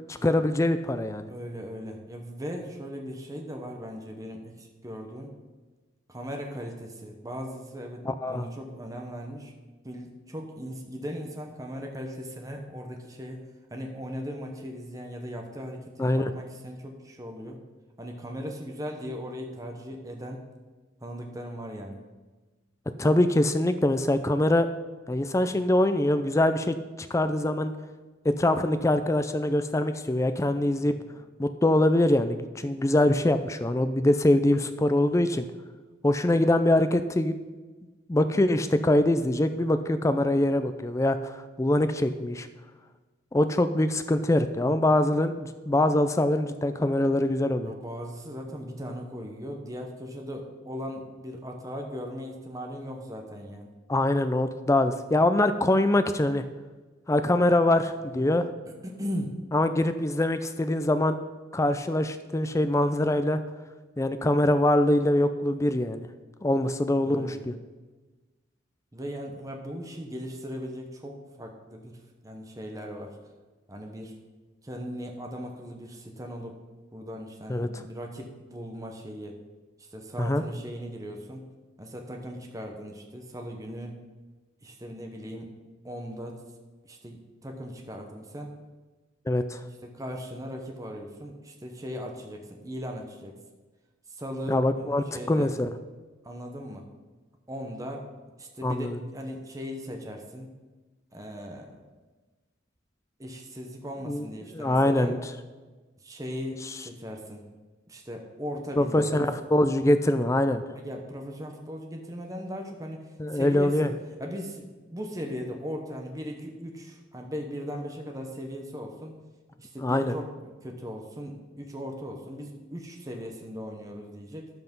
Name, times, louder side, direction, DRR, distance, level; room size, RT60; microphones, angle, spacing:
voice 1, 0.1-1.3 8.0-8.5 16.0-16.3 23.0-24.7 25.1-27.7 28.2-30.9 31.4-35.5 36.0-37.3 38.1-42.5 43.3-47.7 53.9-56.4 57.1-58.5 59.5-61.2 61.5-63.4 64.0-66.1 66.4-67.5 77.5-77.8 80.2-80.4 89.3-89.6 94.5-95.7 98.6-99.0 104.1-104.3 104.5-105.2 106.6-106.7 108.8-110.6 113.2-113.9 119.8-120.1, left 1 dB, 15° left, 10 dB, 0.4 m, -24 dB
voice 2, 1.3-5.3 6.1-9.5 9.8-13.4 13.7-17.6 18.0-20.4 21.0-22.0 30.8-31.1 47.6-53.7 58.1-58.4 58.7-59.4 67.0-67.4 68.9-73.2 73.7-74.1 74.6-76.6 76.9-79.4 79.8-81.4 81.8-84.0 84.6-85.5 85.8-86.4 86.8-88.5 89.8-93.4 94.1-95.5 96.2-96.9 97.5-98.1 98.4-100.5 101.1-101.8 103.2-105.1 106.0-107.4 107.9-109.3 110.7-113.9 114.2-119.2 119.6-124.5, equal, 20° right, 2 dB, 1.0 m, -38 dB
10.5 x 7.7 x 5.4 m, 1.3 s
head